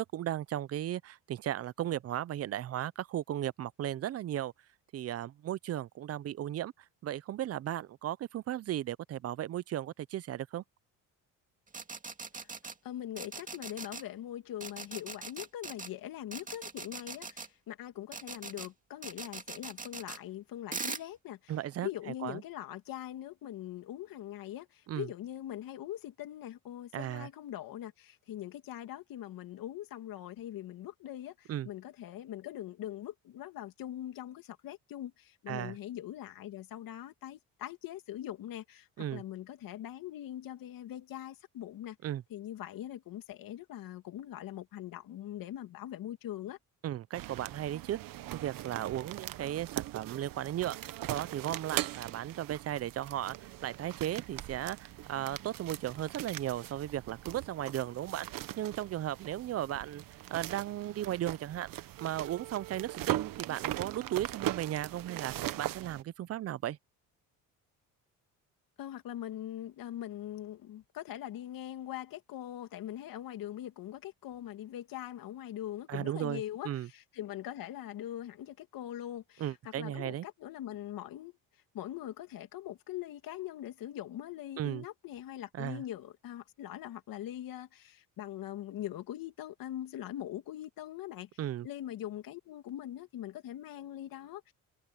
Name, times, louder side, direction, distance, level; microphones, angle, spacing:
voice 1, 0.0-4.5 4.9-6.7 7.0-10.6 21.5-21.9 22.2-22.4 24.9-25.1 26.9-27.3 31.5-31.7 35.5-35.8 39.0-39.2 42.0-42.2 46.8-48.0 48.3-50.8 51.1-58.3 58.6-60.0 60.3-66.8 75.9-76.9 79.4-80.3 84.6-84.8 85.5-85.8 91.4-91.7, right 12 dB, 45° right, 0.5 m, -36 dB
sound 1, 11.7-12.7 13.2-14.0 14.6-15.9 16.3-17.5 18.1-18.7 19.0-20.2 20.7-21.0, right 4 dB, 20° right, 2.3 m, -41 dB
voice 2, 12.8-21.5 21.8-42.0 42.3-46.6 68.8-79.5 79.8-81.3 81.7-91.3 91.6-94.5, left 12 dB, 70° left, 2.6 m, -42 dB
sound 2, 47.1-66.0, right 14 dB, 70° right, 1.2 m, -40 dB
cardioid pair, 110°, 35 cm